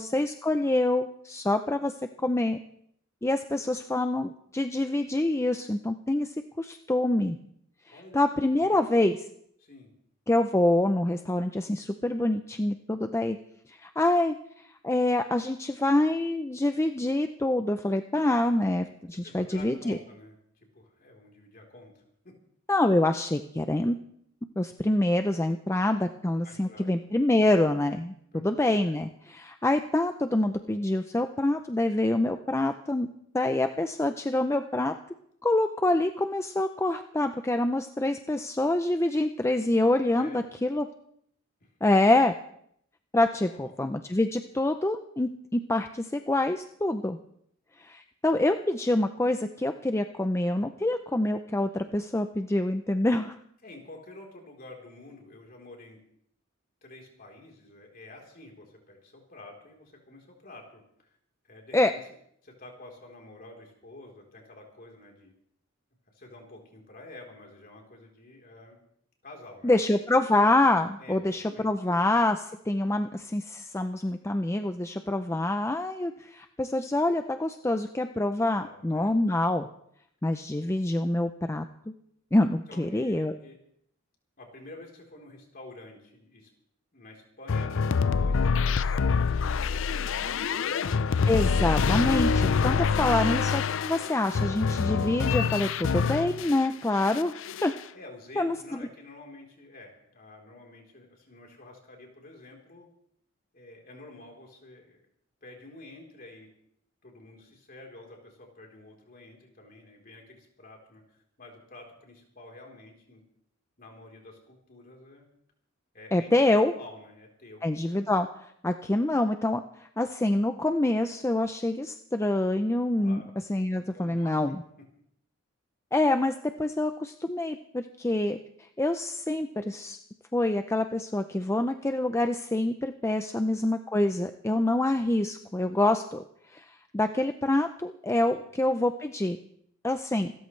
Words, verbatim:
você escolheu, só para você comer. E as pessoas falam de dividir isso, então tem esse costume. Então a Olha, primeira vez sim. que eu vou no restaurante, assim, super bonitinho e tudo, daí: "Ai, eh, a gente vai dividir tudo", eu falei: "Tá, né, a gente vai Separar a dividir". conta, né, tipo, é, vamos dividir a conta. Não, eu achei que era en os primeiros, a entrada, aquela A assim, o que vem entrada. primeiro, né, tudo Uhum. bem, né. Aí tá, todo mundo pediu o seu prato, daí veio o meu prato, daí a pessoa tirou o meu prato, colocou ali e começou a cortar, porque éramos três pessoas, dividir em três e eu olhando É. aquilo é, pra tipo, vamos dividir tudo em em partes iguais, tudo. Então eu pedi uma coisa que eu queria comer, eu não queria comer o que a outra pessoa pediu, entendeu? É, em qualquer outro lugar do mundo, eu já morei em três países, é é assim, você pede seu prato e você come seu prato. Eh, de repente, você É. você tá com a sua namorada ou esposa, tem aquela coisa, né, de você dá um pouquinho para ela, mas já é uma coisa de, eh, casal, né. Deixa eu provar, ou É, deixa eu exatamente. provar, se tem uma assim, se somos muito amigos, deixa eu provar. Ai, a pessoa diz: "Olha, tá gostoso, quer provar?". Legal, é. Normal, mas dividir o meu prato, eu não Então, e queria. e a primeira vez que você foi num restaurante es na Espanha, foi separado a conta também? Exatamente. Quando falaram isso: "O que que você acha, a gente divide?", eu falei: "Tudo bem, né, claro". É, os Eu não erros não, é sabe que normalmente é, ah, normalmente, assim, numa churrascaria, por exemplo, é é normal você pede um entre, aí todo mundo se serve, a outra pessoa pede um outro entre também, né, e vem aqueles pratos, né. Mas o prato principal realmente, em na maioria das culturas, é é É é teu, individual, né, é teu. é individual. Aqui não, então, assim, no começo eu achei estranho, hum, Claro, assim, eu falei: todo mundo assim. "Não". É, mas depois eu acostumei, porque eu sempre s fui aquela pessoa que vou naquele lugar e sempre peço a mesma coisa, eu não arrisco, eu gosto daquele prato, é o que eu vou pedir. Assim,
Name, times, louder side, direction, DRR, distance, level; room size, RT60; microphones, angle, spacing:
voice 1, 0.0-1.9 2.2-2.6 3.2-6.3 6.6-7.4 8.1-9.2 10.3-13.4 13.7-14.3 14.8-20.0 22.7-24.0 24.6-33.1 33.3-34.9 35.4-40.9 41.8-42.3 43.1-47.2 47.8-53.4 61.7-61.9 69.6-79.7 80.2-81.9 82.3-83.3 91.3-97.7 98.4-98.8 116.1-116.7 117.6-118.3 118.6-119.6 120.0-123.2 123.5-124.6 125.9-128.4 128.8-130.0 130.3-136.2 136.5-139.4 139.8-140.3, left 1 dB, 15° left, 7 dB, 0.5 m, -26 dB
voice 2, 7.9-8.2 9.6-9.9 19.1-20.3 20.7-22.3 26.4-26.9 28.3-28.4 40.2-40.5 41.6-41.7 43.4-43.8 53.6-56.0 56.8-61.1 61.4-62.0 62.4-65.3 66.1-68.8 69.2-69.8 71.0-71.9 78.6-79.1 82.7-83.6 84.4-86.5 86.9-90.8 97.9-102.9 103.5-105.0 105.4-106.5 107.0-113.2 113.8-115.3 115.9-117.6 123.0-123.4 123.7-124.4 133.3-133.4 138.3-138.5, left 2 dB, 45° left, 0 dB, 3.8 m, -49 dB
sound 1, 87.5-96.6 97.0-97.8, left 5 dB, 65° left, 0.5 m, -26 dB
27.0 x 13.5 x 3.3 m, 0.69 s
head